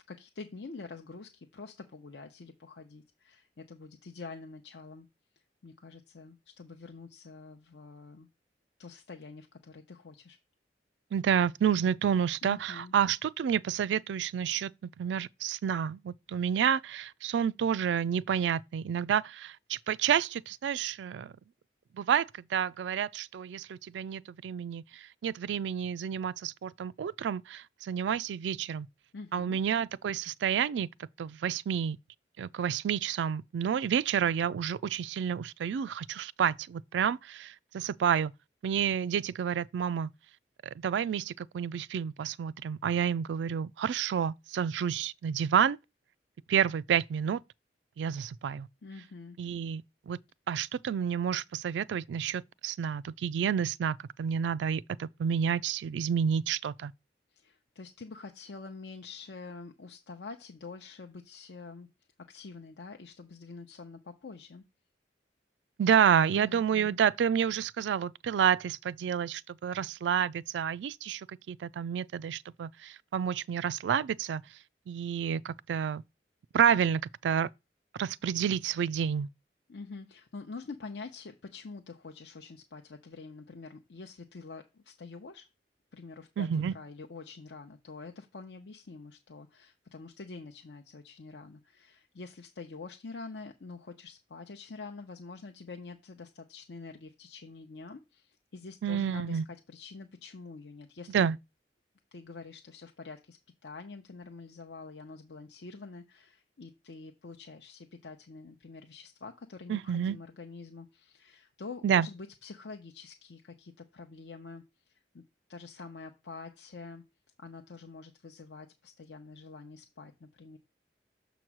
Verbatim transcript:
в какие-то дни для разгрузки просто погулять или походить. Это будет идеальным началом, мне кажется, чтобы вернуться в то состояние, в которое ты хочешь. Да, в нужный тонус, да. Мгм. А что ты мне посоветуешь насчет, например, сна? Вот у меня сон тоже непонятный. Иногда ч- по частью, ты знаешь, э, бывает, когда говорят, что если у тебя нету времени, нет времени заниматься спортом утром, занимайся вечером. А у Мгм. меня такое состояние, как-то в восьми, э, к восьми часам но вечера я уже очень сильно устаю и хочу спать. Вот прям засыпаю. Мне дети говорят: мама, э, давай вместе какой-нибудь фильм посмотрим. А я им говорю: хорошо, сажусь на диван, и первые пять минут я засыпаю. Мгм. И вот, а что ты мне можешь посоветовать насчет сна? Тут гигиены сна, как-то мне надо и это поменять, изменить что-то. То есть ты бы хотела меньше уставать и дольше быть э, активной, да, и чтобы сдвинуть сон на попозже. Да, я думаю, Мгм. да, ты мне уже сказал, вот пилатес поделать, чтобы расслабиться. А есть еще какие-то там методы, чтобы помочь мне расслабиться и как-то правильно как-то распределить свой день? Мгм. Ну, нужно понять, почему ты хочешь очень спать в это время. Например, если ты ла- встаешь, к примеру, в пять Мгм. утра или очень рано, то это вполне объяснимо, что потому что день начинается очень рано. Если встаешь не рано, но хочешь спать очень рано, возможно, у тебя нет достаточной энергии в течение дня. И здесь тоже надо М, искать причины, почему ее нет. Если Да. ты говоришь, что все в порядке с питанием, ты нормализовала, и оно сбалансировано, и ты получаешь все питательные, например, вещества, которые Мгм. необходимы организму, то, Да. может быть, психологические какие-то проблемы, м, та же самая апатия, она тоже может вызывать постоянное желание спать, например.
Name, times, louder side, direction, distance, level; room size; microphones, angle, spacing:
voice 1, 0.1-5.1 5.6-8.3 8.8-10.4 12.4-12.9 29.1-29.6 48.8-49.4 57.3-61.9 62.2-64.6 66.3-67.0 79.7-85.5 85.9-101.3 102.1-115.2 115.5-117.1 117.4-120.6, left 4 dB, 80° left, 0.7 m, -46 dB
voice 2, 11.1-21.3 21.9-28.9 29.3-30.9 31.2-32.0 32.4-38.3 38.6-40.1 40.6-45.8 46.5-47.4 48.0-48.7 49.4-50.2 50.5-56.9 65.8-74.4 74.9-76.0 76.5-77.5 78.0-79.3 86.4-86.7 98.8-99.4 101.1-101.4 109.7-110.2 111.8-112.1, right 8 dB, 85° right, 0.3 m, -29 dB
7.1 x 3.0 x 6.0 m
head